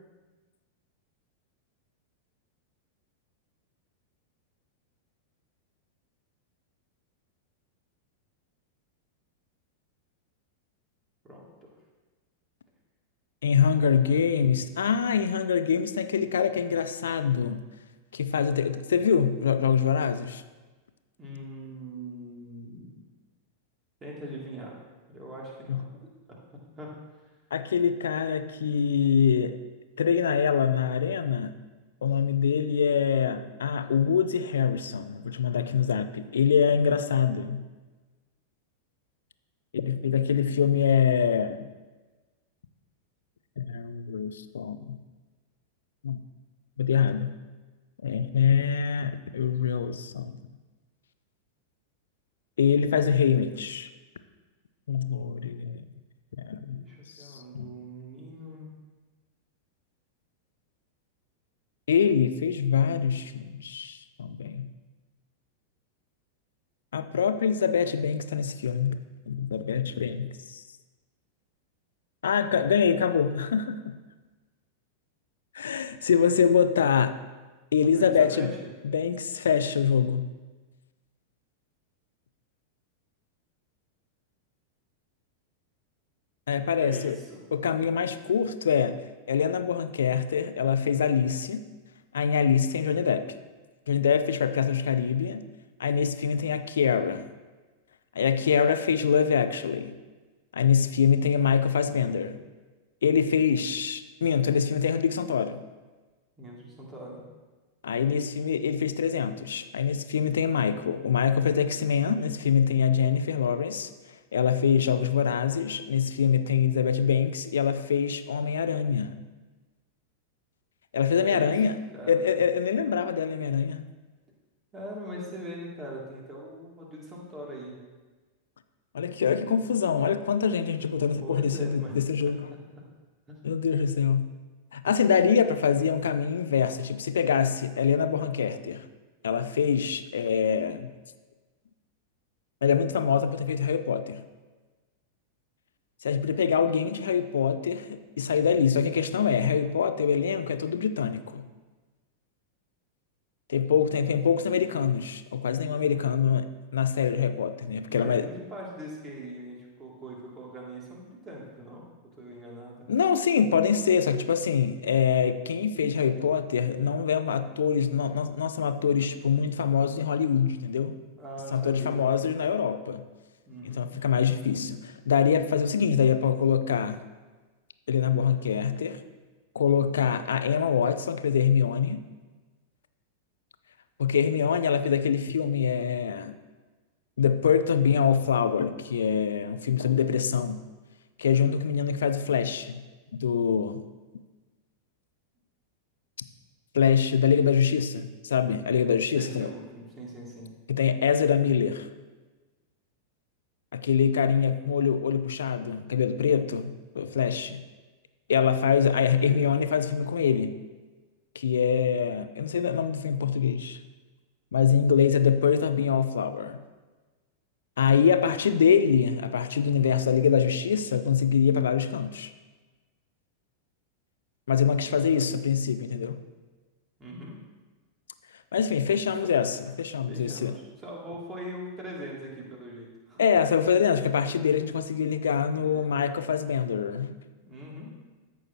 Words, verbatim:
Em Hunger Games. Ah, em Hunger Games tem aquele cara que é engraçado. Que faz. o te- Você viu Jo- Jogos Vorazes? Hum, tenta adivinhar. Eu acho que não. Aquele cara que treina ela na arena. O nome dele é. Ah, o Woody Harrison. Vou te mandar aqui no zap. Ele é engraçado. Ele fez aquele filme é. Harrison. Não, botei errado. É. Harrison. Ele faz o Haymitch. Lore Deixa eu ver o nome Harrison. do menino. Ele fez vários filmes também. A própria Elizabeth Banks está nesse filme. Elizabeth Banks. Ah, ga- ganhei, acabou. Se você botar Elizabeth Elizabeth? Banks, fecha o jogo. É, É parece. isso. O caminho mais curto é Helena Bonham Carter, ela fez Alice. Aí em Alice tem Johnny Depp. Johnny Depp fez Piratas do Caribe. Aí nesse filme tem a Kiara. Aí a Kiara fez Love Actually. Aí nesse filme tem o Michael Fassbender. Ele fez. Minto, nesse filme tem o Rodrigo Santoro. Leandro Santoro. Aí nesse filme ele fez trezentos. Aí nesse filme tem o Michael. O Michael fez X-Men. Nesse filme tem a Jennifer Lawrence. Ela fez Jogos Vorazes. Nesse filme tem Elizabeth Banks. E ela fez Homem-Aranha. Ela fez Que isso, Homem-Aranha? Eu, eu- cara? eu nem lembrava dela em Homem-Aranha. Cara, mas você vê, cara, tem até o Rodrigo Santoro aí. Olha que, olha que confusão. Olha quanta gente a gente botou nessa porra Pois desse, é, mano. desse jogo. Meu Deus do céu. Assim, daria pra fazer um caminho inverso. Tipo, se pegasse Helena Bonham Carter, ela fez. é, Ela é muito famosa por ter feito Harry Potter. Você poderia pegar alguém de Harry Potter e sair dali. Só que a questão é, Harry Potter, o elenco é todo britânico. Tem, pouco, tem, tem poucos americanos, ou quase nenhum americano na série de Harry Potter, né? Porque ela Mas grande vai. parte desses que a gente colocou e foi colocando aí são britânicos, não? Eu tô enganado. Não, sim, podem ser, só que, tipo assim, é, quem fez Harry Potter não é atores, não, não, não são atores, tipo, muito famosos em Hollywood, entendeu? Ah, São atores saquei. famosos na Europa. Então Uhum. fica mais difícil. Daria pra fazer o seguinte, daria pra colocar Helena Bonham Carter, colocar a Emma Watson, que fez a Hermione, porque a Hermione, ela fez aquele filme, é The Perks of Being a Wallflower, que é um filme sobre depressão, que é junto com o menino que faz o Flash, do Flash da Liga da Justiça, sabe? A Liga da Sei Justiça, sim, sim, sim, sim. que tem Ezra Miller, aquele carinha com olho, olho puxado, cabelo preto, o Flash. Ela faz, a Hermione faz o filme com ele, que é, eu não sei o nome do filme em português, mas em inglês é The Perks of Being a Wallflower. Aí, a partir dele, a partir do universo da Liga da Justiça, conseguiria ir para vários cantos. Mas eu não quis fazer isso a princípio, entendeu? Uhum. Mas enfim, fechamos essa. Fechamos Fechamos. esse. Salvou foi o trezentos aqui, pelo jeito. É, essa foi a porque a partir dele a gente conseguiu ligar no Michael Fassbender. Uhum.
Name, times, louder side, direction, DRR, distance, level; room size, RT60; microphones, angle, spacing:
voice 1, 11.2-11.7 13.9-14.2 21.2-23.1 24.0-24.8 25.1-26.0 26.8-26.9 56.7-58.8 77.9-78.5 86.7-87.4 106.4-107.2 121.1-121.5 121.9-122.4 124.7-127.8 129.3-129.7 131.2-131.9 133.3-133.5 157.9-161.8 162.2-162.9 171.2-172.4 173.5-173.8 199.1-200.5 209.3-209.5 224.9-225.2 227.0-227.4 229.0-229.3 230.1-233.2 235.5-235.9 237.4-237.9, right 1 dB, 20° right, -3 dB, 2.5 m, -41 dB
voice 2, 13.4-17.6 18.1-20.4 25.7-25.8 27.5-29.6 30.0-31.5 32.0-37.6 39.7-41.7 43.6-45.0 46.0-46.2 46.8-47.3 48.0-50.4 52.6-53.9 54.9-55.8 56.4-56.8 57.1-57.7 61.9-64.7 66.9-69.0 69.3-70.6 72.2-73.9 75.5-77.1 77.7-78.5 78.8-80.3 86.5-87.2 87.5-89.0 89.3-91.7 92.1-93.3 93.9-95.4 95.8-97.3 98.2-100.0 100.5-102.4 103.0-105.6 107.8-113.9 114.3-119.2 120.9-121.8 122.1-123.8 128.9-132.5 133.4-134.3 134.7-138.9 139.2-140.9 142.6-144.3 146.0-151.5 153.5-158.3 162.9-171.0 171.5-173.0 173.6-177.0 177.9-179.0 179.5-182.0 184.0-186.4 187.2-190.6 191.2-192.8 193.1-193.8 194.1-194.2 196.7-199.5 200.7-201.9 203.7-207.6 208.3-210.6 211.3-213.8 214.5-216.6 217.8-222.3 224.5-226.2 228.5-230.5 233.2-237.1, left 7 dB, 65° left, 12 dB, 0.4 m, -24 dB
13.5 x 6.3 x 2.9 m, 1.3 s
figure-of-eight pair, 90°, 0 cm